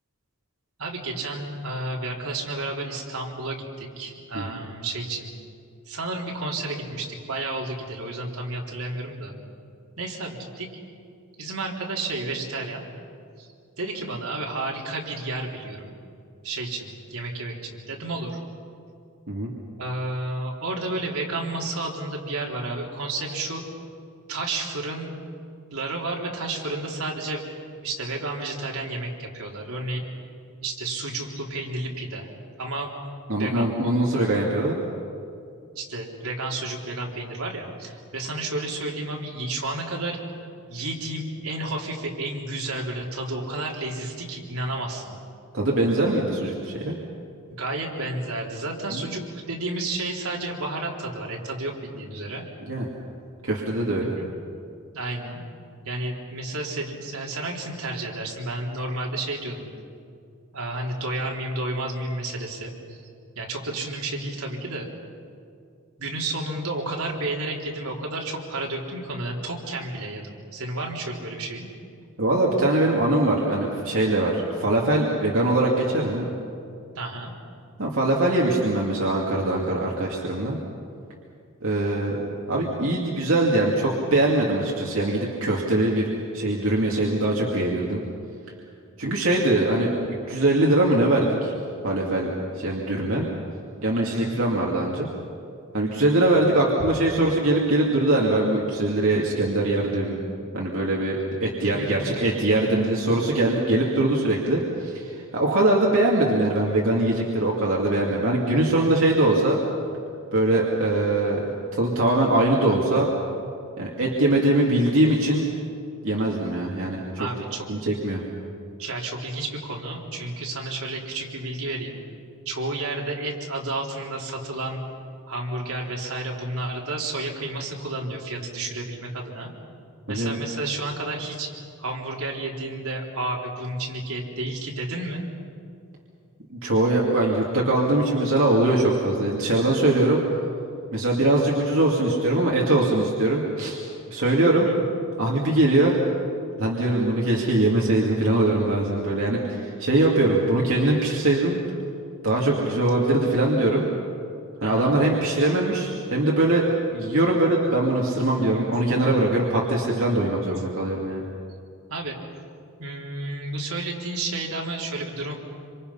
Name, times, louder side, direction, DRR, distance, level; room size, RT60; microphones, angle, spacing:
voice 1, 0.8-5.3 5.9-9.3 10.0-10.8 11.4-12.8 13.4-13.5 13.8-15.9 16.4-18.4 19.8-23.6 24.3-25.2 25.7-27.5 27.7-30.0 30.6-32.3 32.6-32.9 33.4-33.7 35.7-40.2 40.7-45.2 47.6-52.4 54.1-54.3 54.9-55.4 55.9-59.7 60.5-63.0 63.4-64.9 66.0-71.7 76.9-77.3 94.1-94.4 101.7-102.0 117.2-117.7 118.8-122.0 122.5-124.8 125.3-129.5 130.1-131.5 131.8-135.2 144.6-144.8 154.6-154.9 161.9-162.2 162.8-165.3, right 2 dB, 80° right, -1 dB, 3.6 m, -31 dB
voice 2, 33.3-34.7 45.5-47.0 48.9-49.0 52.6-52.9 53.4-54.1 72.2-76.3 77.8-80.6 81.6-82.2 82.5-88.0 89.0-91.5 91.8-92.3 92.6-93.3 93.8-95.1 95.7-100.2 100.5-109.6 110.3-111.4 111.7-113.1 113.8-115.5 116.0-117.3 117.7-118.2 130.1-130.4 136.5-140.2 140.9-143.8 144.1-144.7 145.2-146.0 146.6-151.6 152.2-153.9 154.6-156.7 156.9-161.3, right 1 dB, 60° right, -3 dB, 2.5 m, -22 dB
26.5 x 26.5 x 5.7 m, 2.4 s
head